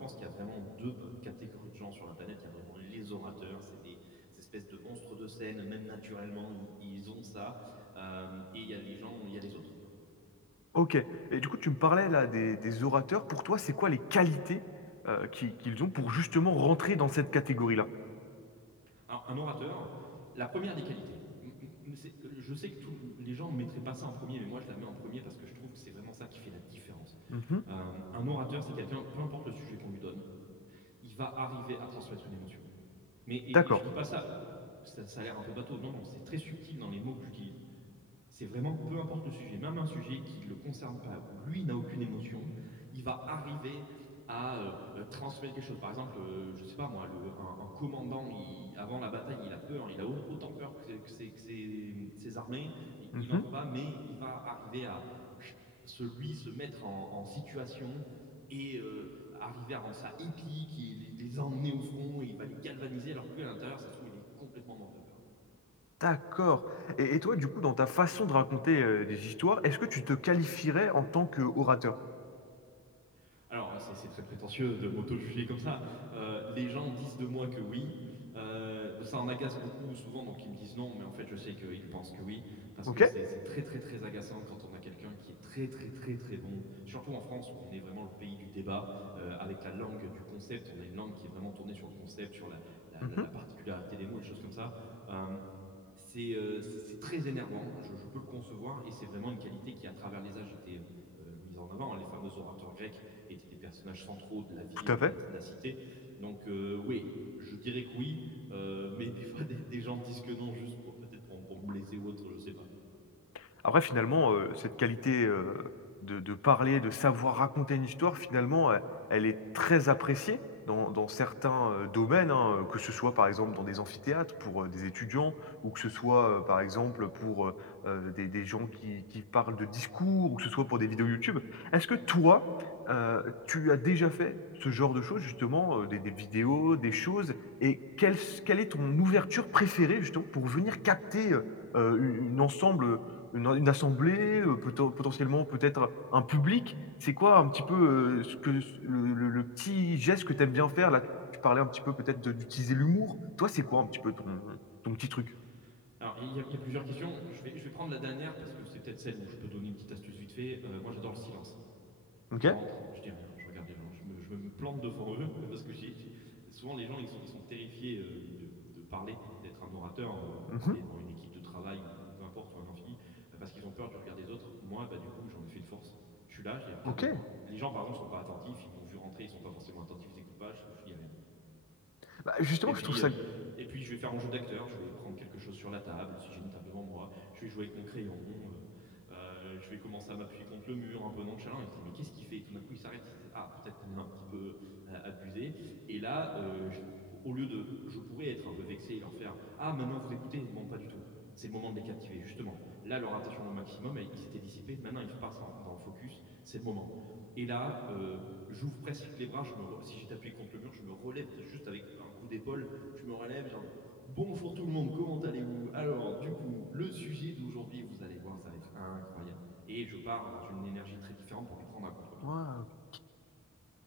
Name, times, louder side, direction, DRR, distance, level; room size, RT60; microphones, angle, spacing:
voice 1, 0.0-9.6 19.0-30.3 30.7-32.6 33.3-34.5 34.8-37.5 38.3-55.0 55.4-55.5 55.8-58.0 58.5-59.1 59.3-65.2 73.3-95.4 96.1-100.8 101.1-102.9 103.3-103.4 103.6-107.1 107.4-108.2 108.5-110.9 111.3-112.7 156.0-161.6 162.4-162.7 163.0-175.9 176.3-181.1 182.6-183.1 183.6-196.9 197.1-201.0 201.4-202.5 202.8-206.2 206.4-206.9 207.4-208.2 208.5-212.7 213.0-213.7 214.0-219.4 219.7-222.1, equal, 40° right, 2 dB, 3.3 m, -42 dB
voice 2, 10.7-11.0 11.3-14.6 15.0-17.9 27.3-27.6 33.5-33.8 53.1-53.4 66.0-71.9 82.9-83.1 93.0-93.3 104.9-105.1 113.3-115.7 116.0-118.8 119.1-120.4 120.7-127.5 127.8-132.4 132.9-137.3 137.6-141.4 141.7-143.0 143.3-146.6 147.0-151.0 151.4-154.6 154.8-155.2 162.3-162.6 170.5-170.8 177.0-177.2 182.1-183.1 222.2-222.6 222.9-223.0, left 4 dB, 75° left, 15 dB, 0.7 m, -29 dB
26.5 x 26.5 x 7.6 m, 2.3 s
head